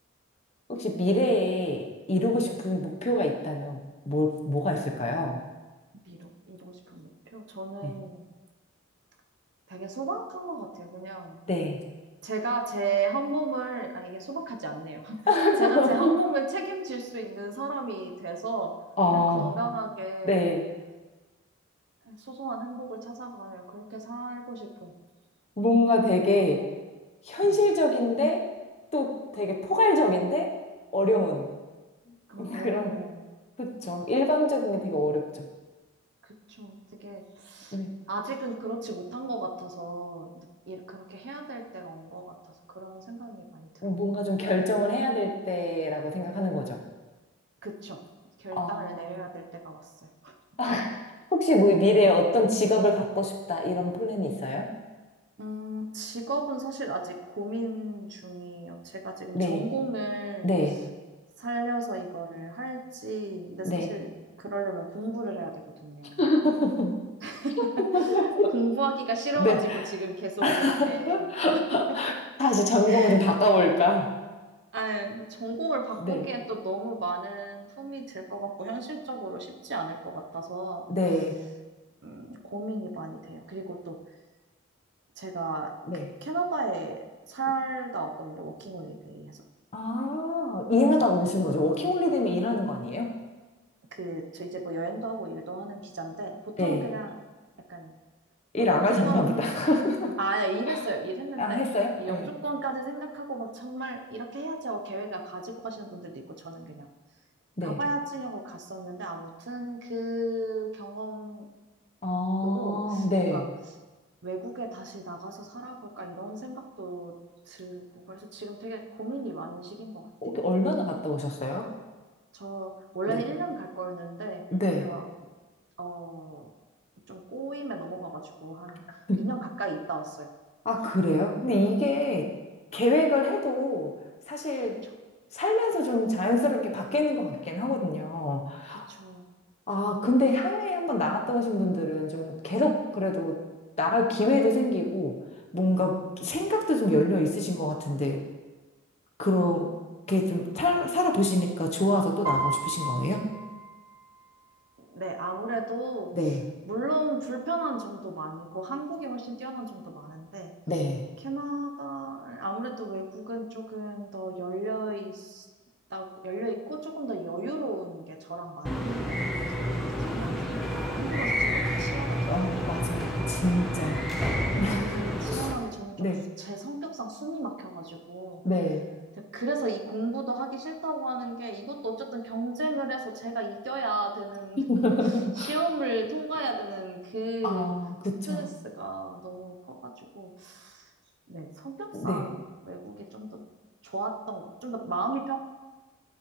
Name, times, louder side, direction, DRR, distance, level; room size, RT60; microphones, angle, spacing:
voice 1, 0.7-3.8 4.1-5.4 7.8-7.9 11.5-11.8 15.3-16.1 19.0-19.5 20.2-20.6 25.6-26.6 27.2-28.5 28.9-30.5 30.9-31.5 32.4-32.9 33.6-35.4 37.7-37.9 43.8-46.8 48.6-49.0 50.6-51.0 51.3-54.7 59.3-59.6 60.4-60.8 63.6-63.9 66.2-67.0 67.9-68.5 69.4-69.8 70.4-72.1 72.4-74.1 76.0-76.2 80.9-81.3 85.9-86.1 89.7-93.1 96.6-96.8 98.5-100.1 100.7-100.8 101.4-102.3 107.6-107.8 112.0-113.4 120.2-121.7 123.1-123.2 124.5-124.9 129.1-129.2 130.6-132.3 132.7-133.9 134.3-134.8 135.3-138.8 139.7-143.4 143.8-145.1 145.5-148.2 149.2-149.7 150.1-153.2 156.1-156.4 160.7-161.0 172.3-174.1 174.6-175.0 175.3-175.5 176.0-176.2 178.4-178.8 184.6-185.6 187.4-188.5 191.9-192.2, left 1 dB, 30° left, 2 dB, 0.9 m, -25 dB
voice 2, 6.0-8.3 9.7-11.4 12.2-15.2 15.6-18.7 19.1-20.4 22.1-24.9 27.4-27.6 32.3-33.3 36.6-37.8 38.1-43.7 47.6-48.0 48.4-50.3 55.4-60.5 61.4-64.1 64.4-65.5 65.8-66.2 67.2-67.6 68.0-71.2 72.9-73.2 74.7-80.8 82.0-84.0 85.2-87.0 87.3-89.4 93.9-97.1 97.7-97.9 98.6-99.5 100.2-101.6 102.0-106.9 107.6-111.5 112.4-113.4 114.2-117.1 117.5-120.1 122.3-124.4 124.8-125.0 125.8-126.5 127.1-128.8 129.2-130.3 132.1-132.2 134.6-134.7 138.7-139.3 145.8-146.4 154.8-156.1 156.7-160.5 161.2-165.5 165.9-170.6 170.9-172.8 174.7-178.4 179.3-184.6 185.4-187.7 188.3-188.5 188.7-190.9 191.3-193.3 193.8-195.4, right 2 dB, 55° right, 4 dB, 0.8 m, -34 dB
Piano, 152.2-154.3, right 2 dB, 20° right, 2.9 m, -32 dB
Train Whistle, 168.6-175.5, equal, ahead, 0.8 m, -30 dB
9.7 x 8.8 x 3.1 m, 1.2 s
head